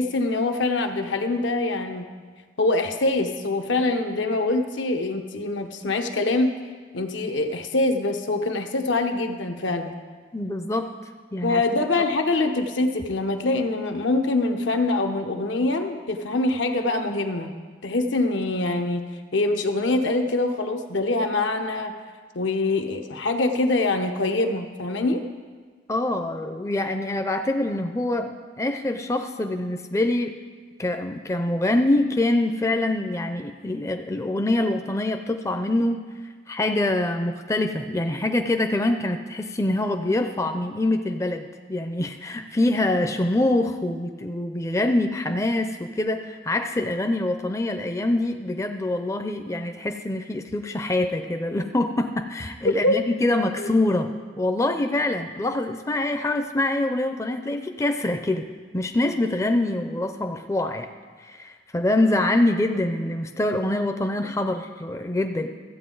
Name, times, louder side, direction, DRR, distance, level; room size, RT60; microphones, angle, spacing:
voice 1, 0.0-2.0 2.6-6.5 6.9-9.9 11.4-17.5 17.8-19.1 19.3-21.9 22.3-25.2 52.6-53.0 53.6-53.7, left 2 dB, 80° left, 5 dB, 0.9 m, -24 dB
voice 2, 10.3-10.9 11.3-11.8 25.9-30.3 30.8-36.0 36.5-54.1 54.4-58.5 58.7-60.9 61.2-65.5, left 1 dB, 15° left, 6 dB, 0.4 m, -25 dB
14.0 x 8.2 x 3.9 m, 1.5 s
head